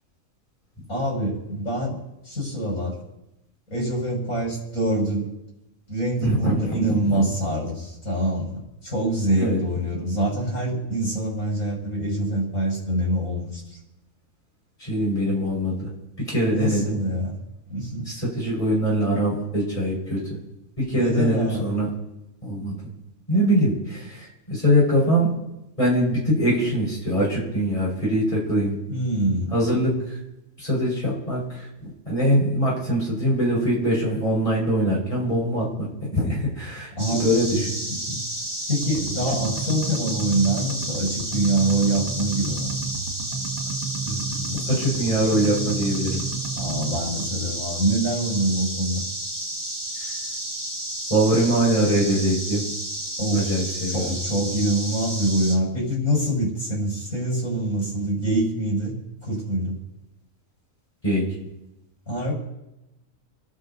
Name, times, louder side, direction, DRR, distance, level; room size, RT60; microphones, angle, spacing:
voice 1, 0.9-2.0 2.2-3.0 3.7-5.3 5.9-13.8 16.5-17.4 17.7-18.1 20.9-21.7 28.9-29.5 37.0-37.6 37.9-38.2 38.7-42.7 46.6-49.0 53.2-58.9 59.2-59.8 62.1-62.3, right 1 dB, 80° left, -3 dB, 6.8 m, -25 dB
voice 2, 6.2-7.2 9.4-9.6 14.8-15.9 16.3-17.0 18.1-20.2 20.8-21.9 22.4-22.7 23.3-25.3 25.8-28.8 29.5-30.2 30.6-31.7 32.1-35.9 36.1-37.7 44.0-46.2 50.0-50.1 51.1-52.6 53.3-54.2 61.0-61.2, equal, 25° left, -5 dB, 5.5 m, -23 dB
sound 1, 37.0-55.6, right 1 dB, 15° right, 2.3 m, -32 dB
sound 2, 38.8-47.3, right 5 dB, 85° right, 1.7 m, -32 dB
30.0 x 11.5 x 2.8 m, 0.91 s
omnidirectional pair, 1.4 m